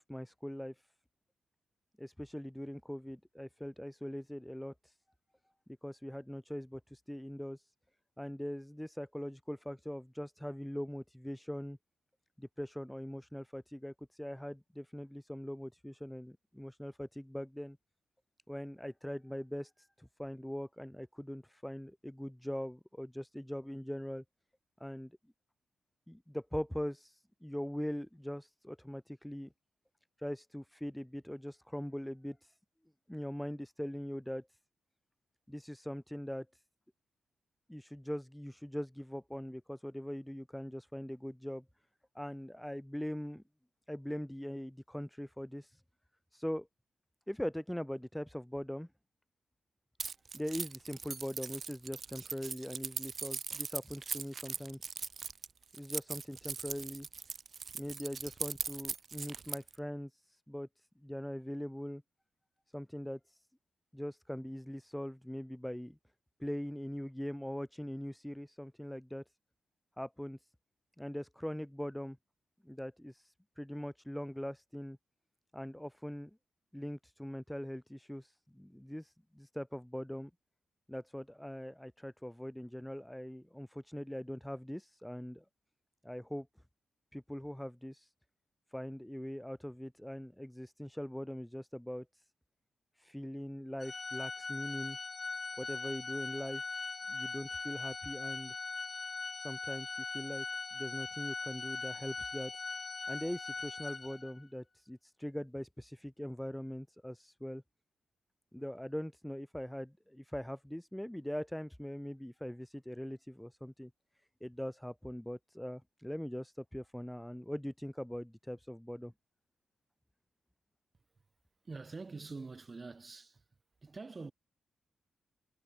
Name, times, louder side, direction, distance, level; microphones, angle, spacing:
voice 1, 0.1-0.9 2.0-5.0 5.8-7.7 8.2-11.8 12.4-17.8 18.5-24.2 24.8-25.2 26.1-29.5 30.2-32.6 33.1-34.6 35.5-36.6 37.7-41.6 42.1-43.4 43.9-45.8 46.3-46.7 47.3-48.9 50.3-55.0 55.8-57.1 57.7-62.0 62.7-63.5 63.9-66.0 66.4-69.2 70.0-70.5 71.0-72.2 72.6-75.0 75.5-76.4 76.7-80.3 80.9-85.4 86.0-86.5 87.1-88.1 88.7-92.3 93.0-95.0 95.6-98.5 99.4-100.5 100.7-102.5 103.1-107.6 108.5-113.9 114.4-119.1, equal, 5° left, 1.0 m, -42 dB
Keys jangling, 50.0-59.8, right 5 dB, 50° right, 1.4 m, -40 dB
Organ, 93.8-104.4, left 3 dB, 30° left, 2.5 m, -40 dB
voice 2, 121.6-123.4 123.8-124.3, right 3 dB, 30° right, 5.4 m, -45 dB
cardioid pair, 105°, 0 cm